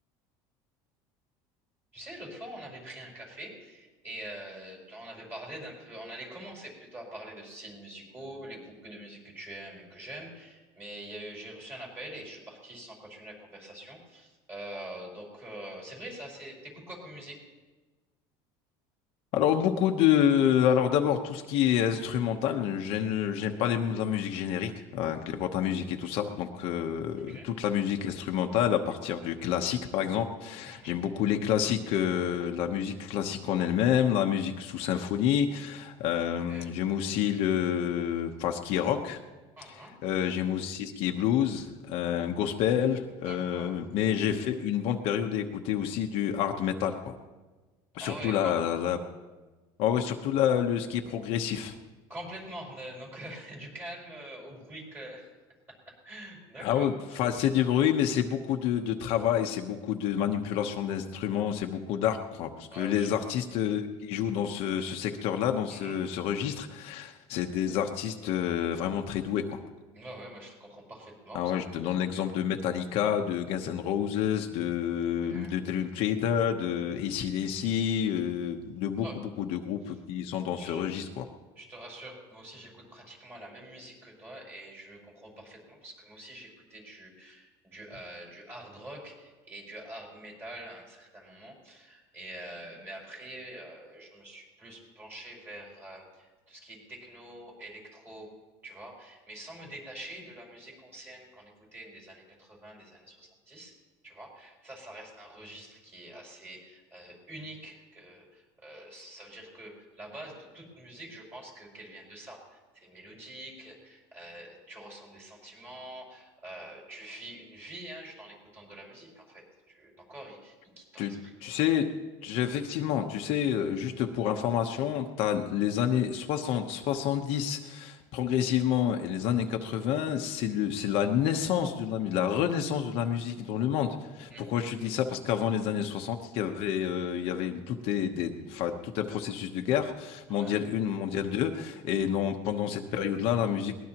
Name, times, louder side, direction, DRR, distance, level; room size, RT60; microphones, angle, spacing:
voice 1, 1.9-17.4 27.2-27.5 30.7-31.0 36.5-36.7 39.6-40.0 43.3-43.8 48.0-48.6 52.1-55.3 55.7-56.9 57.2-57.3 62.7-63.1 65.7-66.0 69.9-71.9 75.2-75.5 79.0-79.2 79.8-80.0 80.6-80.8 81.6-98.3 98.6-103.7 104.0-121.3 134.3-134.5 140.3-140.5, right 1 dB, 20° right, -2 dB, 5.4 m, -45 dB
voice 2, 19.3-39.2 39.7-47.1 47.9-49.0 49.8-51.7 56.6-69.6 71.3-79.1 79.4-81.3 121.0-121.1 121.4-121.9 122.2-143.7, left 9 dB, 55° left, 4 dB, 1.0 m, -28 dB
22.0 x 19.5 x 3.0 m, 1.3 s
cardioid pair, 160°, 12 cm